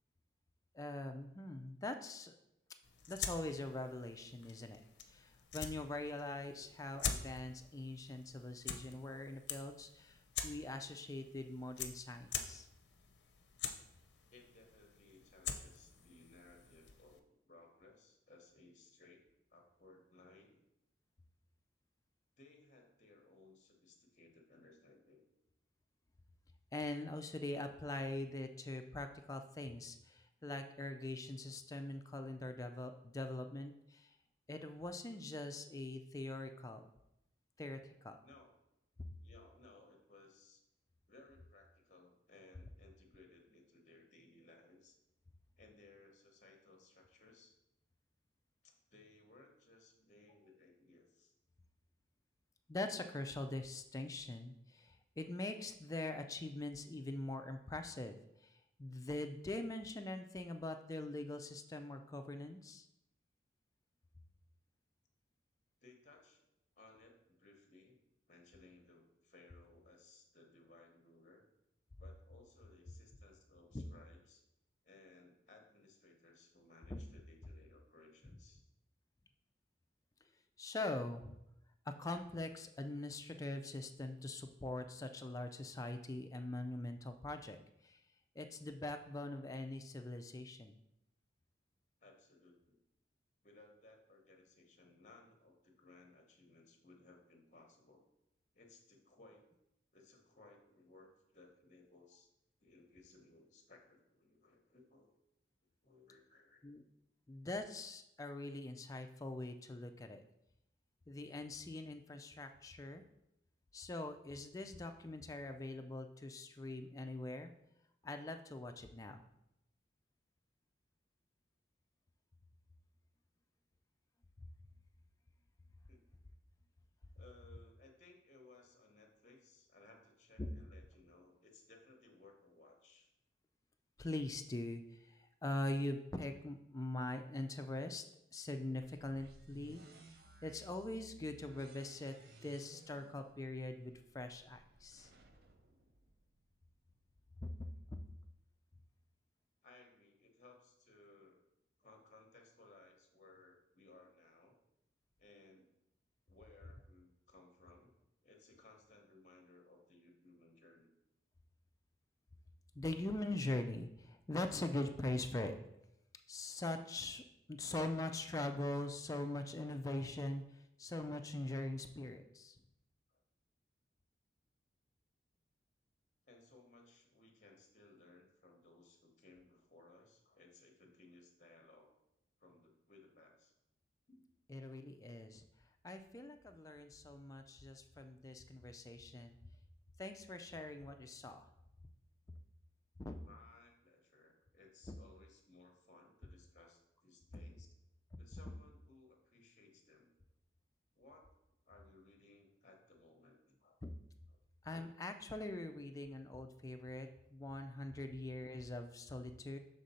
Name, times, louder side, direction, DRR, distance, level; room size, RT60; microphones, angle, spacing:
voice 1, 0.7-2.4 3.1-4.8 5.1-12.7 26.7-34.1 34.5-36.9 37.6-38.2 52.7-62.9 73.7-73.8 76.9-77.0 80.6-81.4 81.9-88.0 88.4-90.7 106.6-106.8 107.3-110.2 111.1-113.0 113.7-117.5 118.0-119.2 130.4-130.5 134.0-138.0 138.3-140.1 140.4-142.2 142.4-145.1 147.4-147.7 162.7-165.6 166.3-167.2 167.5-172.6 184.5-185.4 185.8-189.4 190.0-191.5 193.0-193.2 194.9-195.0 203.8-203.9 204.6-209.6, left 2 dB, 20° left, 7 dB, 0.3 m, -43 dB
sound 1, 2.8-17.2, left 7 dB, 75° left, 0.5 m, -46 dB
voice 2, 14.3-20.6 22.4-25.3 38.2-38.6 39.2-40.6 41.1-45.0 45.6-47.6 48.6-51.3 65.8-66.4 66.8-68.0 68.3-71.4 72.0-74.4 74.8-78.6 92.0-92.8 93.4-98.0 98.5-99.4 99.9-102.3 102.6-105.1 105.8-106.6 125.9-126.0 127.1-133.1 149.6-151.4 151.8-154.5 155.2-155.7 156.3-157.9 158.2-160.9 173.1-173.2 176.2-181.9 182.4-183.5 184.1-184.3 193.2-197.7 198.2-200.1 201.0-201.3 201.7-203.8, left 3 dB, 40° left, 3 dB, 0.9 m, -63 dB
sound 2, 138.8-146.7, right 1 dB, 55° right, 0.5 m, -61 dB
6.4 x 3.7 x 4.1 m, 0.84 s
head